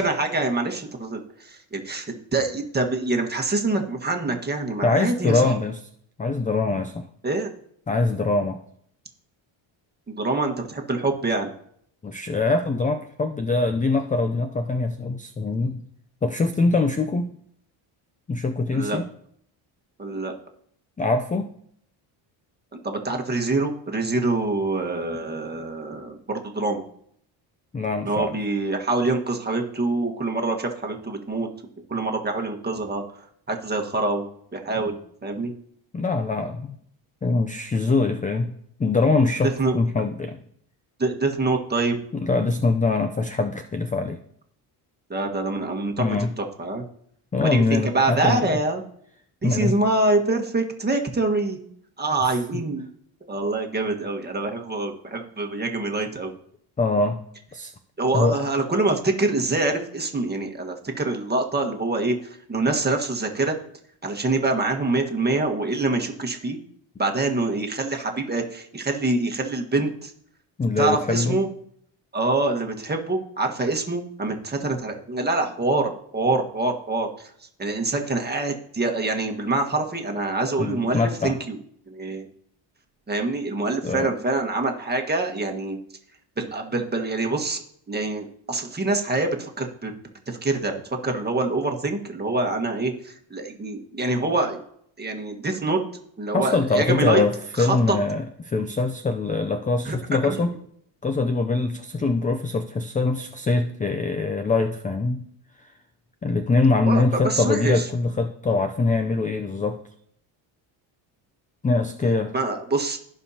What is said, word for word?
أنا حاجة معلش أنت بت... أنت أنت ب... يعني بتحسسني إنك محنك يعني ما عايز عادي يا دراما صاحبي. بس، عايز دراما يا صاحبي. إيه عايز دراما. دراما؟ أنت بتحب الحب يعني؟ مش هياخد دراما الحب ده، دي نقرة ودي نقرة تانية خالص، فاهمني؟ طب شفت انت مشوكو؟ مشوكو تنسي؟ لا لا. عارفه؟ طب أنت عارف ريزيرو؟ ريزيرو آه... برضه دراما. لا إن مش هو عارف. بيحاول ينقذ حبيبته، وكل مرة شاف حبيبته بتموت، وكل مرة بيحاول ينقذها، حياته زي الخرا بيحاول، فاهمني؟ لا لا، أنا مش ذوقي، فاهم؟ الدراما مش شرط ديث نوت. تكون حب يعني. ديث نوت طيب. لا ديس نوت ده ما فيهاش حد يختلف عليه. ده ده ده من من تحفة اه. التحفة ها. What do اه you think من about that, آخر El? This is من my perfect victory. I win. والله جامد قوي، انا بحبه، بحب ياجامي لايت قوي. اه بس هو هو انا كل ما افتكر ازاي عرف اسم، يعني انا افتكر اللقطة اللي هو ايه، انه نسى نفسه الذاكرة علشان يبقى معاهم مية في المية، والا ما يشكش فيه بعدها، انه يخلي حبيب، يخلي يخلي البنت اللي تعرف بتحبه. اسمه. اه اللي بتحبه عارفه اسمه، قامت فترت على، لا لا، حوار حوار حوار حوار. يعني الانسان كان قاعد ي- يعني بالمعنى الحرفي، انا عايز اقول للمؤلف متمتع. ثانك يو يعني. فاهمني؟ المؤلف فعلا اه. فعلا عمل حاجه يعني. بال... بال... بال... يعني بص، يعني اصل في ناس حقيقه بتفكر ب- ب- بالتفكير ده، بتفكر اللي هو الاوفر ثينك، اللي هو انا ايه، لا، يعني هو يعني ديث نوت اللي هو حصلت على ياجامي فكرة لايت في فيلم، خطط. في مسلسل لاكاسا، شفت لاكاسا؟ لاكاسا دي ما بين شخصية البروفيسور تحسها نفس شخصية آه، لايت، فاهم؟ الاتنين عاملين خطة بس بديلة وحش. لكل خطة وعارفين هيعملوا ايه بالظبط. اتنين أذكياء. ما بص،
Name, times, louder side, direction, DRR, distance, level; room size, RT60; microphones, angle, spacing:
voice 1, 0.0-5.5 7.2-7.5 10.1-11.5 18.7-19.0 20.0-20.3 22.8-26.8 28.0-31.5 31.9-33.0 33.5-35.5 39.4-39.8 41.0-42.0 45.1-46.8 47.5-48.8 49.4-51.6 52.0-52.9 53.3-56.3 58.0-63.5 64.0-66.6 67.0-70.1 70.8-71.5 72.1-77.1 77.6-81.6 81.9-82.3 83.1-85.8 86.4-87.6 87.9-89.9 90.3-90.7 91.0-94.6 95.0-95.8 96.2-97.2 97.6-98.0 99.8-100.0 100.2-100.4 106.8-107.9 112.3-113.0, right 2 dB, 20° right, 2 dB, 1.5 m, -25 dB
voice 2, 4.8-5.8 6.2-7.1 7.9-8.6 12.0-15.8 16.2-17.3 18.3-19.0 21.0-21.5 27.7-28.4 35.9-36.8 37.2-38.5 38.8-40.4 42.1-44.2 46.0-46.3 47.3-48.6 49.4-49.8 52.3-52.4 56.8-57.2 57.5-57.7 58.1-58.4 70.6-71.4 80.6-81.4 83.8-84.1 96.3-100.6 101.0-105.2 105.6-105.7 106.2-109.8 111.6-112.3, left 3 dB, 15° left, 7 dB, 0.5 m, -23 dB
16.5 x 5.5 x 2.8 m, 0.67 s
cardioid pair, 95°, 49 cm